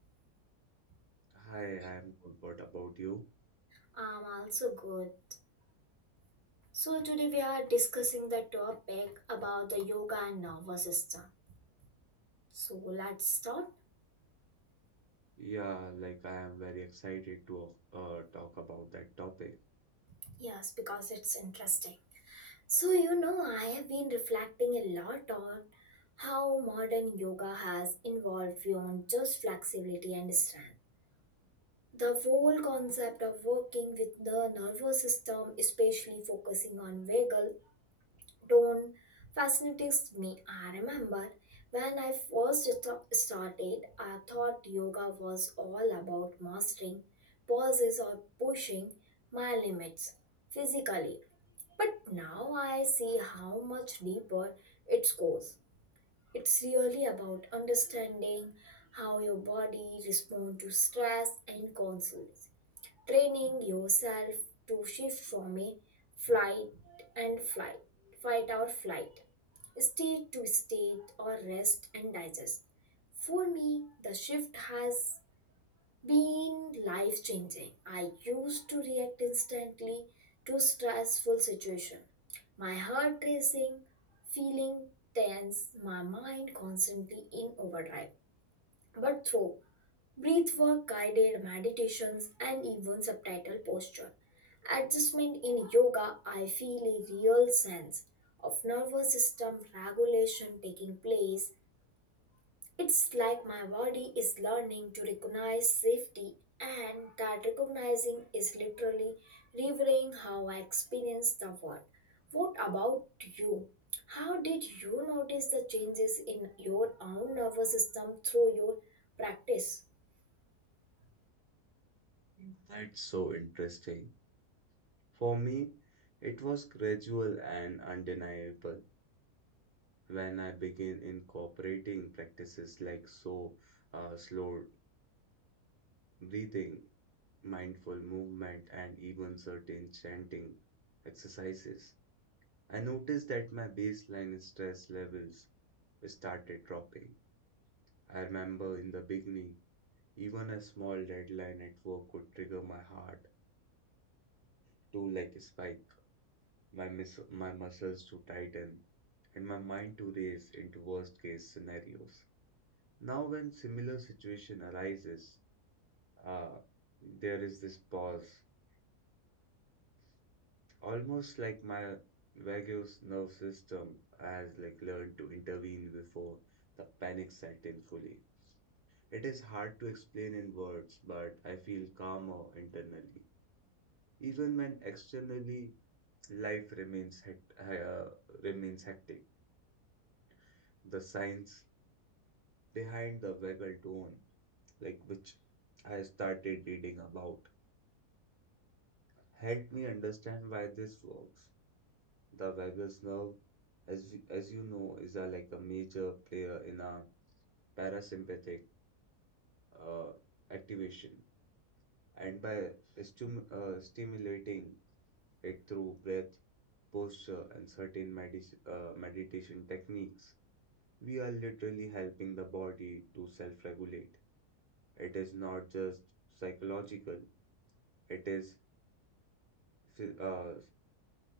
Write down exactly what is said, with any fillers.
Hi, I'm good. What about you? I'm also good. So today we are discussing the topic about the yoga and nervous system. So let's start. Yeah, like I am very excited to uh, talk about that topic. Yes, because it's interesting. So you know, I have been reflecting a lot on how modern yoga has evolved beyond just flexibility and strength. The whole concept of working with the nervous system, especially focusing on vagal tone fascinates me. I remember when I first st- started, I thought yoga was all about mastering poses or pushing my limits physically. But now I see how much deeper it goes. It's really about understanding how your body responds to stress and conflict, training yourself to shift from a flight and flight, fight or flight, state to state or rest and digest. For me, the shift has been life changing. I used to react instantly to stressful situation. My heart racing, feeling tense, my mind constantly in overdrive. But through breath work, guided meditations, and even subtitle posture. Adjustment in yoga, I feel a real sense of nervous system regulation taking place. It's like my body is learning to recognize safety, and that recognizing is literally revealing how I experience the world. What about you? How did you notice the changes in your own nervous system through your practice? That's so interesting. For me, it was gradual and undeniable when I began incorporating practices like so uh, slow breathing, mindful movement, and even certain chanting exercises. I noticed that my baseline stress levels started dropping. I remember in the beginning, even a small deadline at work could trigger my heart to like spike, my mis- my muscles to tighten, and my mind to race into worst case scenarios. Now, when similar situation arises, uh, there is this pause, almost like my vagus nerve system has like learned to intervene before the panic set in fully. It is hard to explain in words, but I feel calmer internally. Even when externally life remains hect- uh, remains hectic, the science behind the vagal tone, like which I started reading about, helped me understand why this works. The vagus nerve, as you, as you know, is a, like a major player in a parasympathetic uh, activation, and by stim- uh, stimulating it through breath, posture, and certain medis- uh, meditation techniques, we are literally helping the body to self regulate. It is not just psychological, it is phy- uh,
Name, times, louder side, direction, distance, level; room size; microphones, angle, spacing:
voice 1, 1.3-3.3 15.4-19.6 122.4-124.1 125.1-125.7 126.2-128.8 130.1-134.7 136.2-136.9 137.4-140.6 141.0-141.9 142.7-145.4 146.0-147.1 148.1-149.5 150.2-153.2 154.9-155.8 156.7-158.8 159.3-162.2 163.0-165.4 166.2-166.6 167.0-168.4 170.8-172.0 172.4-176.4 176.8-178.2 179.1-183.2 184.2-185.7 186.3-189.2 190.4-190.5 190.8-191.6 192.7-194.2 194.8-195.3 195.8-197.4 199.3-201.5 202.3-203.3 203.9-207.0 207.8-208.6 209.7-210.2 210.5-211.2 212.1-214.7 215.4-216.2 216.9-220.3 221.0-224.1 225.0-226.0 226.4-227.3 228.1-228.6 229.9-230.7, right 5 dB, 60° right, 0.4 m, -41 dB
voice 2, 4.0-5.1 6.7-11.3 12.5-13.7 20.4-21.9 22.3-25.6 26.2-30.7 32.0-37.5 38.5-38.9 39.4-47.0 47.5-48.9 49.3-50.1 50.5-51.2 51.8-54.5 54.9-55.5 56.3-62.3 63.1-64.4 64.7-65.7 66.2-67.8 68.2-69.1 69.8-72.5 73.2-75.0 76.0-80.0 80.5-82.0 82.6-83.8 84.3-84.9 85.1-88.1 88.9-89.5 90.2-94.1 94.6-97.9 98.4-101.4 102.8-106.3 106.6-111.8 112.3-113.6 114.1-118.8 119.2-119.8, equal, 30° right, 1.4 m, -33 dB
4.0 x 3.7 x 3.1 m
omnidirectional pair, 1.7 m